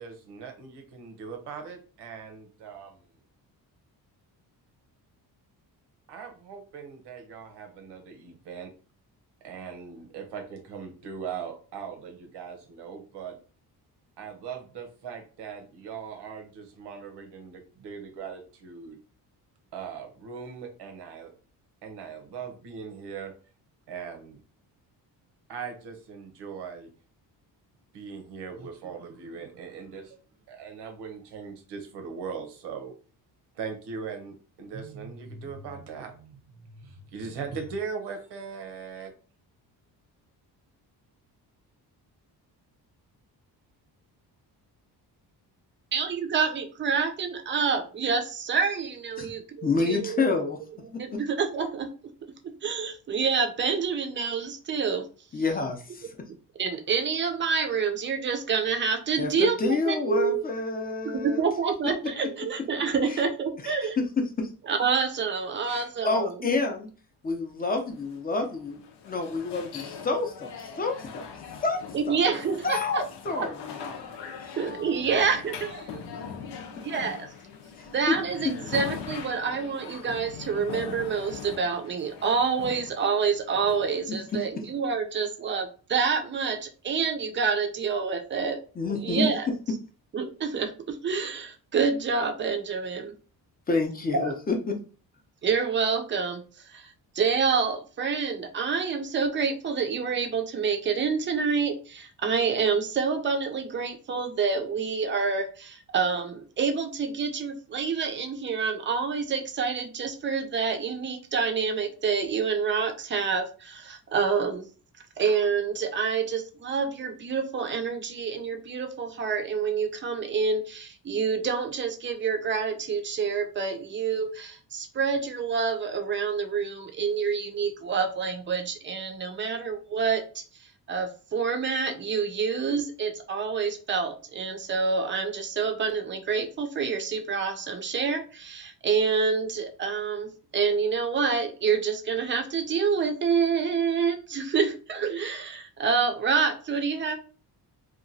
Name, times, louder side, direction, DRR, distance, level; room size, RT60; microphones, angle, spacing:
voice 1, 0.0-3.1 6.1-8.7 9.4-13.4 14.2-19.0 19.7-21.3 21.8-23.3 23.9-24.4 25.5-26.9 27.9-30.2 30.5-32.9 33.6-36.4 36.7-39.1, right 6 dB, 90° right, 5 dB, 0.9 m, -39 dB
voice 2, 45.9-50.2 50.9-51.9 52.6-55.0 56.6-60.4 61.2-64.0 64.7-66.3 71.9-73.0 73.4-73.5 74.6-76.0 76.8-77.3 77.9-88.6 88.9-89.5 90.1-93.1 94.1-94.4 95.4-96.4 96.7-114.7 115.2-130.4 130.9-147.2, right 5 dB, 30° right, 5 dB, 0.4 m, -27 dB
voice 3, 49.6-50.6 55.3-56.1 59.2-61.4 63.1-63.2 63.6-64.1 64.4-64.5 65.7-66.9 67.2-68.8 69.0-71.3 71.6-72.2 72.6-74.2 74.4-74.6 77.8-78.2 88.8-89.3 93.7-94.8, left 3 dB, 25° left, 4 dB, 0.5 m, -28 dB
sound 1, 67.7-84.8, left 6 dB, 85° left, 0.6 m, -41 dB
2.9 x 2.3 x 2.6 m, 0.38 s
cardioid pair, 125°, 39 cm